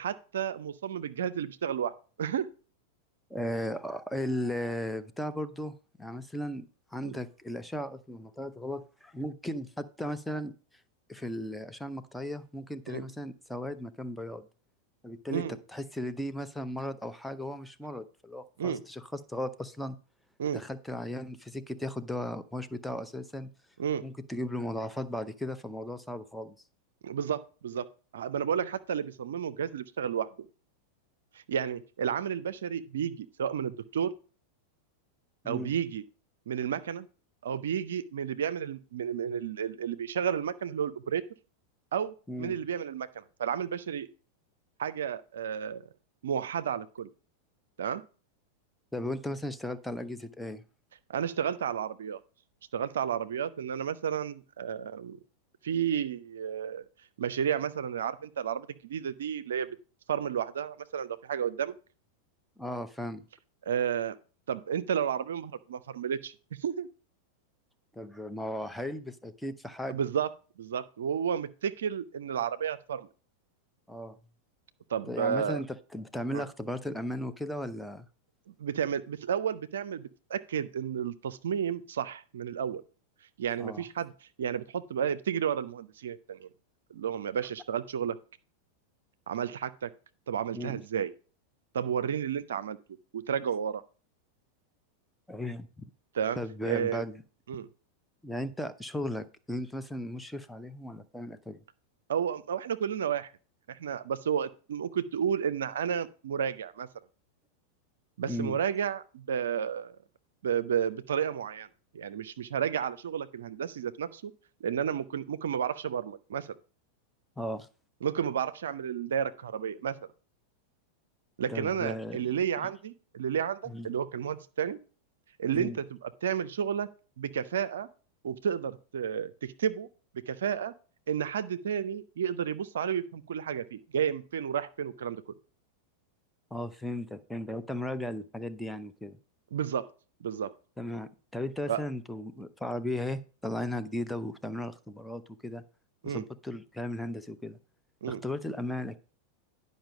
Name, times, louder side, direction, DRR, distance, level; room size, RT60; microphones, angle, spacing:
voice 1, 0.0-2.5 7.0-7.2 12.9-13.1 15.3-15.6 18.6-18.8 20.4-20.6 23.8-24.1 27.0-30.3 31.3-34.1 35.5-36.0 36.5-37.1 37.4-41.2 41.9-44.1 44.8-45.8 46.2-47.1 47.8-48.0 51.1-52.2 52.7-55.2 55.6-56.8 57.2-59.7 60.1-61.7 63.7-64.2 64.5-66.3 66.6-66.9 69.9-70.3 70.6-73.1 74.9-75.6 76.3-76.4 78.5-82.8 83.4-84.1 84.4-86.5 86.9-88.2 89.3-89.9 90.3-91.1 91.7-92.8 93.1-93.8 96.1-96.4 96.6-97.0 97.5-97.7 102.1-103.3 103.7-106.9 108.2-110.0 110.4-111.7 111.9-114.3 114.6-116.5 118.0-120.1 121.4-124.8 125.4-126.9 127.2-127.9 128.2-129.9 130.3-130.7 131.1-135.2 139.5-139.9 140.2-140.5 141.7-141.8 146.0-146.2 148.0-148.2, right 8 dB, 65° right, 14 dB, 0.5 m, -32 dB
voice 2, 3.3-6.6 6.9-10.5 11.1-14.5 15.0-20.0 20.5-23.5 24.0-26.6 35.4-35.7 42.3-42.6 48.9-50.6 62.6-63.2 67.9-70.0 73.9-74.2 75.1-78.1 83.6-83.8 90.5-90.8 95.3-95.9 96.4-97.2 98.2-101.6 108.3-108.6 117.4-117.7 121.5-122.3 122.6-122.7 123.7-123.9 125.5-125.8 136.5-139.2 140.8-145.6 146.0-147.6 148.1-149.0, left 1 dB, 5° left, 9 dB, 0.6 m, -36 dB
10.5 x 5.3 x 5.0 m, 0.38 s
figure-of-eight pair, 90°, 0 cm